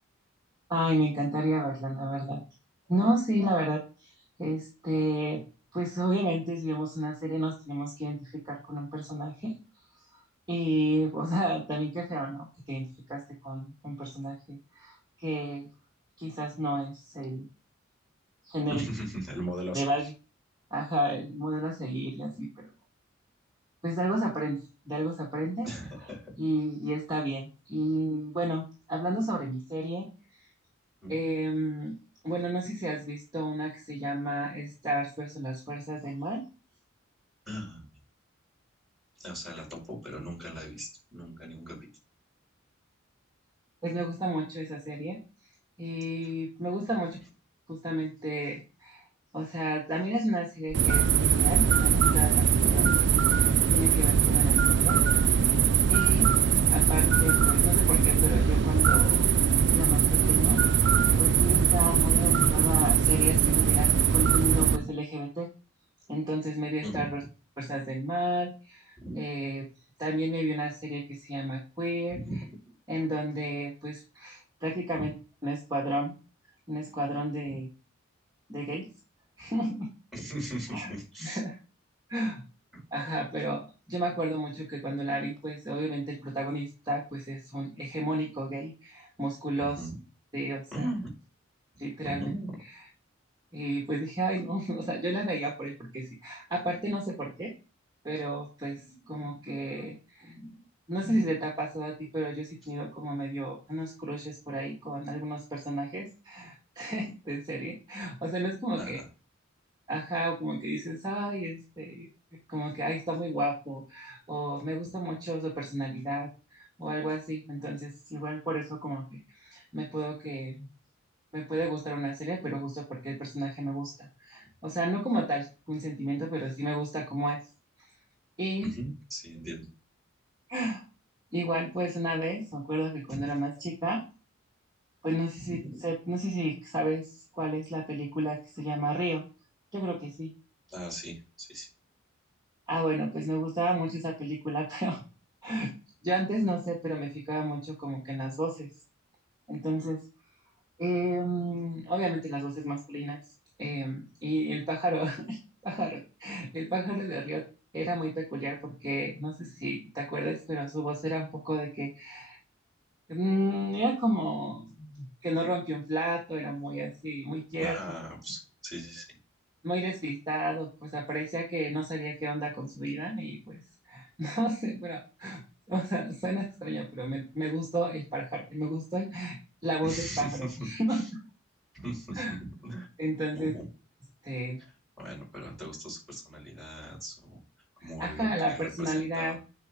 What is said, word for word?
Ay, me encantaría verla, la verdad. No, sí, la verdad, este, pues obviamente si vemos una serie nos tenemos que identificar con un personaje y, o sea, también qué feo, ¿no? Que te identificaste con un personaje que quizás no es el, en el El modelo a de seguir. Bali, ajá, el modelo a seguir y así, pero pues de algo se aprende, de algo se aprende y, y está bien. Y bueno, hablando sobre mi serie, em, bueno, no sé si has visto una que se llama Stars versus las Fuerzas del Mal. Ah, o sea, la topo, pero nunca la he visto. Nunca, ni un capítulo. Pues me gusta mucho esa serie y me gusta mucho justamente, o sea, también es una serie que es social, casi todas las temporadas tienen que ver con el ambiente y aparte, pues no sé por qué, pero yo cuando era más pequeña, pues sí estaba muy orientada a series y a contenido pues L G B T, entonces me vi Star Ujú. Wars Fuerzas del Mal, eh, también me vi una serie que se llama Queer, en donde pues prácticamente un escuadrón, un escuadrón de, de gays. Ajá, pero yo me acuerdo mucho que cuando la vi, pues obviamente el protagonista pues es un hegemónico gay, musculoso, Ujú. sí, o sea, literalmente. Ujú. Y pues dije, ay, no, o sea, yo la veía por él porque sí. Aparte no sé por qué, pero pues como que, no sé si se te ha pasado a ti, pero yo sí he tenido como medio unos crushes por ahí con algunos personajes de serie. O sea, no es como que, Ajá. ajá, o como que dices, ay, este, como que, ay, está muy guapo, o me gusta mucho su personalidad, o algo así. Entonces, igual por eso como que me puedo que, me puede gustar una serie, pero justo porque el personaje me gusta. O sea, no como tal un sentimiento, pero sí me gusta cómo es. Y Ujú. Sí, entiendo. igual, pues una vez, me acuerdo que cuando era más chica, pues no sé si, se- no sé si sabes cuál es la película que se llama Río. Yo creo que sí. Ah, sí, sí, sí. Ah, bueno, pues me gustaba mucho esa película, pero yo antes no sé, pero me fijaba mucho como que en las voces. Entonces, em, obviamente las voces masculinas. Em, y el pájaro, el pájaro, el pájaro de Río era muy peculiar porque, no sé si te acuerdas, pero su voz era un poco de que, mm, era como que no rompió un plato, era muy así, muy tierno, Ajá, pues, sí, sí, sí. muy despistado, pues parecía que no sabía qué onda con su vida y pues, no sé, pero, o sea, suena extraño, pero me, me gustó el pájaro, me gustó la voz del pájaro. Entonces, este, Bueno, pero te gustó su personalidad, su, cómo ajá, lo la que personalidad, representaba.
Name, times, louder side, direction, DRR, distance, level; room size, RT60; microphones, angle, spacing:
voice 1, 0.7-2.4 2.9-4.1 4.4-5.4 5.7-9.5 10.1-10.2 10.5-15.7 16.2-17.4 18.4-18.8 19.7-20.0 20.7-22.7 23.8-25.7 26.4-30.1 31.1-32.0 32.2-36.4 43.8-45.2 45.8-47.2 47.7-49.1 49.3-52.4 52.7-52.8 53.7-55.0 55.9-56.3 56.7-65.5 66.1-67.2 67.6-69.7 70.0-72.2 72.9-75.1 75.4-76.2 76.7-77.7 78.5-78.9 79.4-79.9 80.7-80.9 81.2-81.6 82.1-82.4 82.9-89.7 90.3-90.9 91.8-92.3 93.5-97.5 98.0-100.6 100.9-109.0 109.9-112.1 112.5-120.7 121.3-127.4 128.4-128.7 130.5-130.8 131.3-134.0 135.0-139.2 139.7-140.3 142.7-145.0 145.4-145.7 146.0-148.7 149.5-150.0 150.8-153.2 153.6-157.4 157.7-162.4 163.1-167.8 169.6-175.4 175.7-179.4 179.6-181.2 182.2-182.3 183.0-183.5 184.2-184.6 187.8-189.4, right 1 dB, 20° right, -2 dB, 1.7 m, -32 dB
voice 2, 18.7-20.1 25.6-26.3 31.0-31.1 37.5-37.9 39.2-41.9 46.2-46.3 52.6-53.1 62.2-62.9 66.8-67.2 69.0-69.2 72.1-72.6 74.9-75.1 80.1-81.4 89.6-90.0 90.7-91.1 92.0-92.6 108.8-109.1 114.8-115.1 128.6-129.7 133.1-133.3 135.4-135.9 140.7-141.7 167.6-169.2 177.1-177.2 179.8-180.6 180.9-181.1 181.7-182.4 182.6-182.9 183.3-183.7 184.6-187.4 187.8-189.4, right 1 dB, ahead, -5 dB, 5.2 m, -38 dB
sound 1, 50.7-64.8, right 8 dB, 60° right, 0.4 m, -22 dB
10.0 x 4.8 x 3.7 m, 0.32 s
head